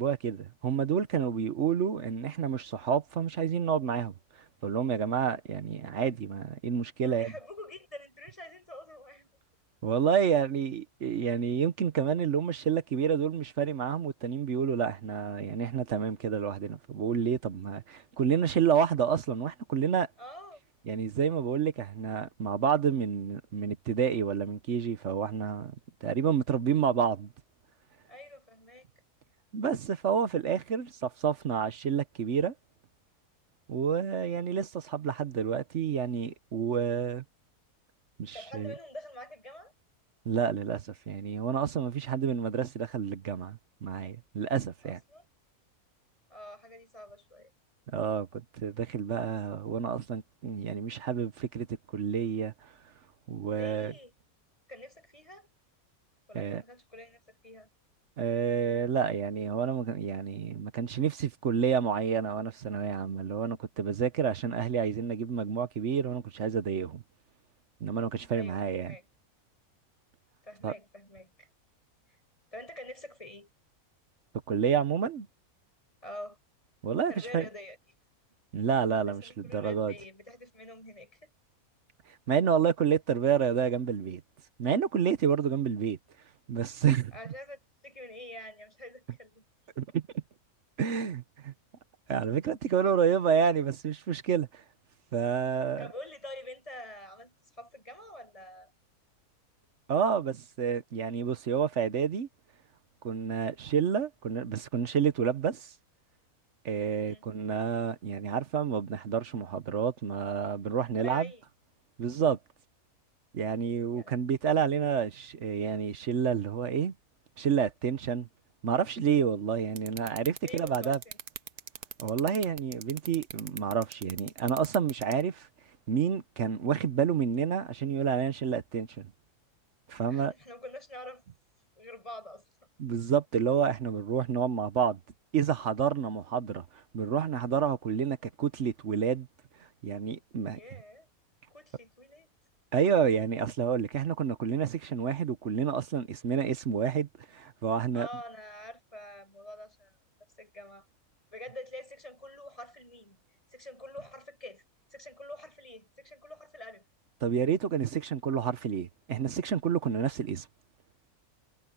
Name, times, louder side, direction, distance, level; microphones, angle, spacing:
voice 1, 0.0-4.1 4.6-7.3 9.8-20.1 20.9-25.7 26.0-27.3 29.5-32.5 33.7-37.2 38.2-38.7 40.3-45.0 47.9-51.7 51.9-52.5 53.3-53.9 56.3-56.6 58.2-67.0 67.8-68.9 70.6-70.7 74.5-75.3 76.8-77.4 78.5-79.9 82.3-84.2 84.6-86.0 86.5-87.1 89.8-90.0 90.8-91.5 92.1-94.6 95.1-95.9 99.9-102.3 103.0-105.7 106.6-111.3 112.0-112.4 113.3-116.9 117.4-118.3 118.6-121.0 122.0-125.5 125.9-129.1 129.9-130.3 132.8-135.0 135.3-136.6 136.9-139.3 139.8-140.6 142.7-148.1 157.2-160.5, right 7 dB, 55° right, 1.2 m, -29 dB
voice 2, 7.0-9.3 20.2-20.6 28.1-28.9 38.3-39.7 44.8-45.3 46.3-47.5 53.5-54.1 54.7-55.5 56.3-57.7 68.3-68.6 68.9-69.0 70.4-71.5 72.1-72.2 72.5-73.5 76.0-76.4 77.1-77.8 79.1-81.3 87.1-89.4 95.8-98.7 107.0-107.3 111.0-111.4 113.9-114.2 120.4-121.2 130.1-131.2 131.8-132.4 140.5-141.1 141.5-142.4 147.9-150.0 150.4-150.9 151.3-153.2 153.5-154.6 154.9-156.9, left 1 dB, 20° left, 6.9 m, -46 dB
sound 1, 119.8-125.2, right 11 dB, 85° right, 1.4 m, -40 dB
omnidirectional pair, 1.6 m